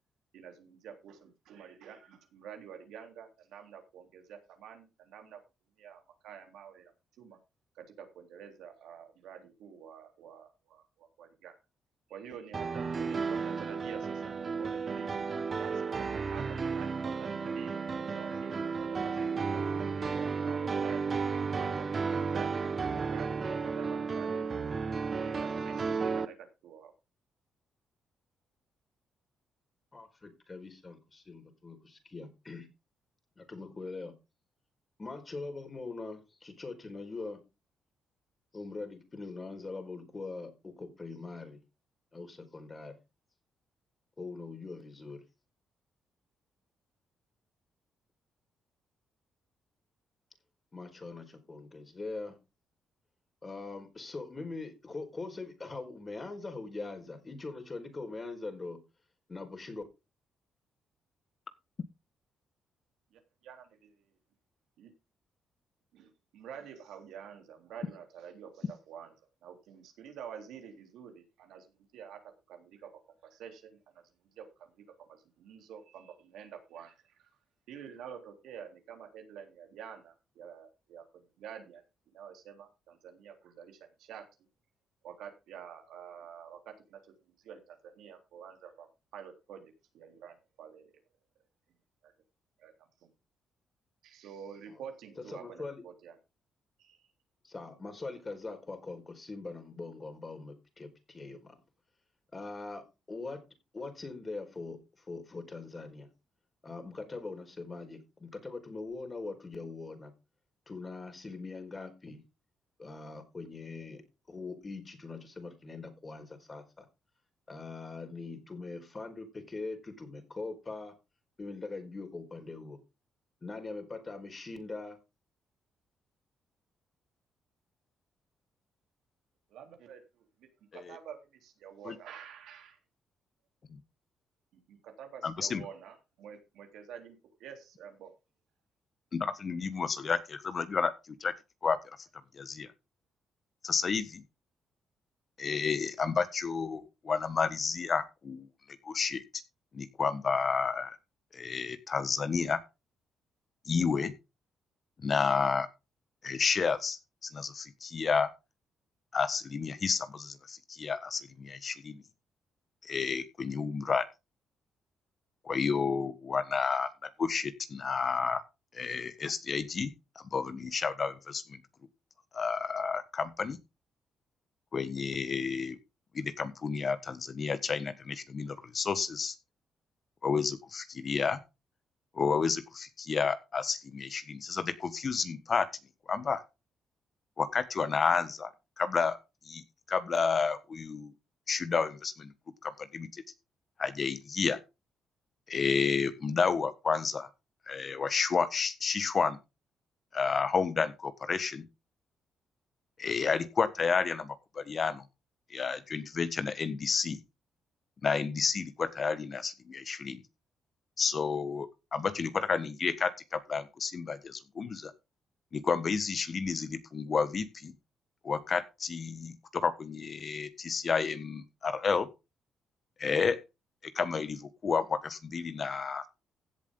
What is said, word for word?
inazungumzia kuhusu mfumo wa mradi wa Liganga na namna ya kuongezea thamani na namna ya kutumia makaa ya mawe ya chuma katika kuendeleza uh, mradi huu wa wa, wa, wa, wa Liganga. Kwa hiyo ni tunatarajia sasa perfect kabisa Simba, tumekusikia na tumekuelewa. Macho, labda kama una chochote, najua umradi kipindi unaanza labda ulikuwa uko primary au sekondari, kwa unaujua vizuri. Macho ana cha kuongezea. Um, so mimi kwa, kwa sababu ha, umeanza haujaanza, hicho unachoandika umeanza ndo naposhindwa. Jana nili mradi haujaanza, mradi unatarajiwa kwenda kuanza, na ukimsikiliza waziri vizuri anazungumzia hata kukamilika kwa conversation, anazungumzia kukamilika kwa mazungumzo kwamba unaenda kuanza. Hili linalotokea ni kama headline ya jana ya ya Guardian inayosema Tanzania kuzalisha nishati, wakati ya uh, wakati kinachozungumziwa ni Tanzania kuanza kwa pilot project ya urani pale Kampungu. So reporting to report ya. Sawa, maswali kadhaa kwako Uncle Simba na Mbongo ambao umepitia pitia hiyo mambo. Uh, what what's in there for for for Tanzania? Uh, mkataba unasemaje? Mkataba tumeuona au hatujauona? Tuna asilimia ngapi uh, kwenye huu hichi tunachosema kinaenda kuanza sasa? Uh, ni tumefund peke yetu, tumekopa? Mimi nataka nijue kwa upande huo. Nani amepata, ameshinda? Labda mkataba mimi sijauona. Mkataba sijauona. Mwekezaji mkuu. Yes, Bo. Nataka nimjibu maswali yake, sababu najua kiu chake kiko wapi alafu tamjazia. Sasa hivi eh ambacho wanamalizia ku negotiate ni kwamba eh, Tanzania iwe na eh, shares zinazofikia asilimia hisa ambazo zinafikia asilimia ishirini eh, kwenye huu mradi. Kwa hiyo wana negotiate na eh, S D I G ambao ni Shadow Investment Group uh, company kwenye ile kampuni ya Tanzania China International Mineral Resources, waweze kufikiria waweze kufikia asilimia ishirini. Sasa the confusing part ni kwamba wakati wanaanza, kabla kabla huyu Shadow Investment Group Company Limited hajaingia, e, mdau wa kwanza e, wa Sichuan uh, Hongdan Corporation e, alikuwa tayari ana makubaliano ya joint venture na N D C, na N D C ilikuwa tayari na asilimia ishirini. So ambacho nilikuwa nataka niingie kati kabla Uncle Simba hajazungumza ni kwamba hizi ishirini zilipungua vipi wakati kutoka kwenye T C I M R L eh, e, kama ilivyokuwa mwaka elfu mbili na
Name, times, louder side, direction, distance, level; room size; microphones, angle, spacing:
voice 1, 0.3-5.4 5.8-6.9 7.2-7.4 7.8-11.5 12.1-17.7 18.1-21.1 21.5-24.6 25.0-26.9 63.1-64.1 64.8-64.9 65.9-71.7 71.9-72.2 72.5-73.0 73.3-77.3 77.7-81.8 82.1-84.3 85.0-87.0 87.4-88.9 89.1-90.9 92.0-92.1 92.6-92.7 93.0-93.1 94.0-96.2 96.8-97.0 129.5-132.8 134.5-138.1, right 8 dB, 80° right, 3.5 m, -49 dB
sound 1, 12.5-26.3, right 5 dB, 40° right, 1.3 m, -33 dB
voice 2, 29.9-32.7 33.4-34.1 35.0-37.4 38.5-41.6 42.1-42.9 44.2-45.2 50.7-52.4 53.4-58.8 59.3-59.8 95.2-95.8 97.4-101.5 102.3-103.4 103.7-106.1 106.6-110.1 110.7-112.2 112.8-114.0 114.3-116.8 117.5-120.9 121.4-122.8 123.4-125.0, left 3 dB, 30° left, 4.8 m, -42 dB
voice 3, 135.2-135.6 139.1-140.9 141.2-141.3 141.6-141.8 142.3-142.7 143.6-144.2 145.4-148.5 148.8-149.2 149.7-151.0 151.3-152.6 153.7-154.1 155.0-155.7 156.2-158.3 159.1-162.0 162.8-164.1 165.4-168.4 168.7-169.9 170.1-171.6 172.3-173.6 174.7-175.8 176.1-179.3 180.2-181.4 182.1-185.7 186.1-186.4 187.4-189.2 189.4-189.6 189.9-191.1 191.5-192.3 192.6-193.1 193.8-194.6 195.5-197.3 197.7-199.4 200.1-201.6 203.0-205.0 205.5-207.2 208.0-210.2 211.0-214.9 215.5-217.7 218.2-222.1 223.0-223.4 223.8-226.1, left 5 dB, 50° left, 1.4 m, -31 dB
16.0 x 7.6 x 3.8 m
supercardioid pair, 70°, 0 cm